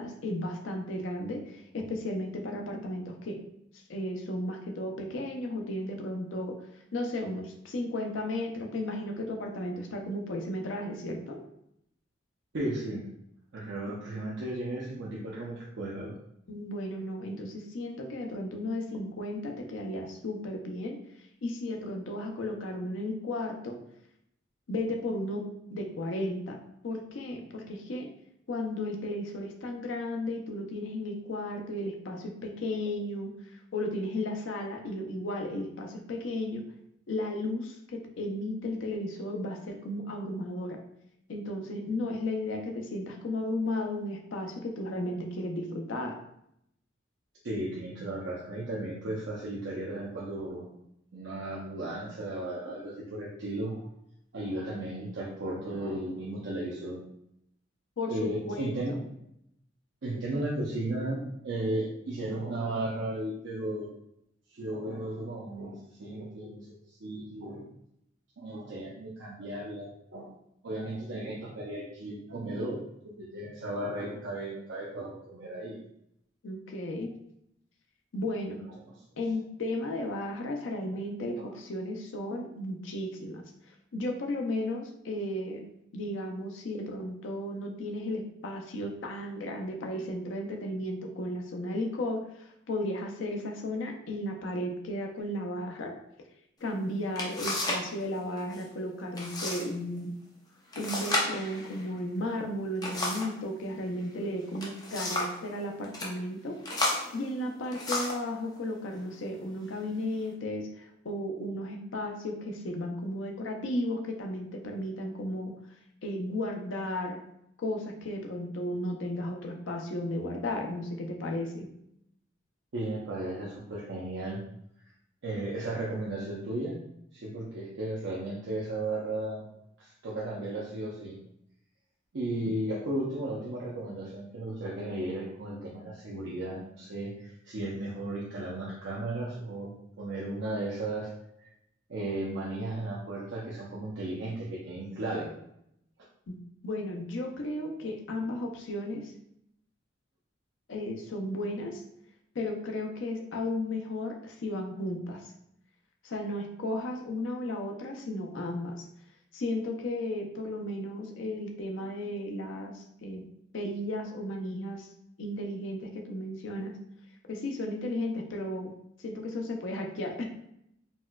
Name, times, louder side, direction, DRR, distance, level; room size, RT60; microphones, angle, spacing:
voice 1, 0.0-3.4 3.9-6.6 6.9-11.4 16.5-21.0 21.4-23.8 24.7-25.4 25.7-26.6 26.8-28.1 28.5-36.6 37.1-40.8 41.3-46.2 58.0-59.0 76.4-77.1 78.1-78.6 79.2-83.4 83.9-85.6 85.9-95.9 96.6-100.1 100.8-106.6 107.1-115.5 116.0-117.2 117.6-121.7 132.4-132.5 146.3-149.1 150.7-151.8 152.3-155.2 156.0-158.9 159.3-163.3 163.5-164.9 165.2-166.7 167.3-168.7 169.0-170.2, left 1 dB, 75° left, 2 dB, 0.5 m, -34 dB
voice 2, 12.5-13.0 13.5-16.1 47.4-50.7 51.1-53.8 54.3-57.0 58.1-58.9 60.0-63.9 64.5-66.7 67.0-67.7 68.4-70.3 70.6-72.8 73.0-75.8 81.4-81.5 122.7-124.4 125.2-126.8 127.1-129.4 129.8-131.2 132.1-139.7 140.0-141.1 141.9-145.3 161.8-161.9, right 1 dB, 70° right, -6 dB, 0.5 m, -35 dB
sound 1, 96.7-96.8 97.2-97.9 98.2-98.7 99.2-99.7 100.0-100.1 100.7-103.4 104.4-105.4 105.8-106.1 106.6-108.3 109.1-109.2 109.8-110.3, left 1 dB, 20° left, 0.5 m, -33 dB
4.1 x 2.2 x 2.3 m, 0.76 s
head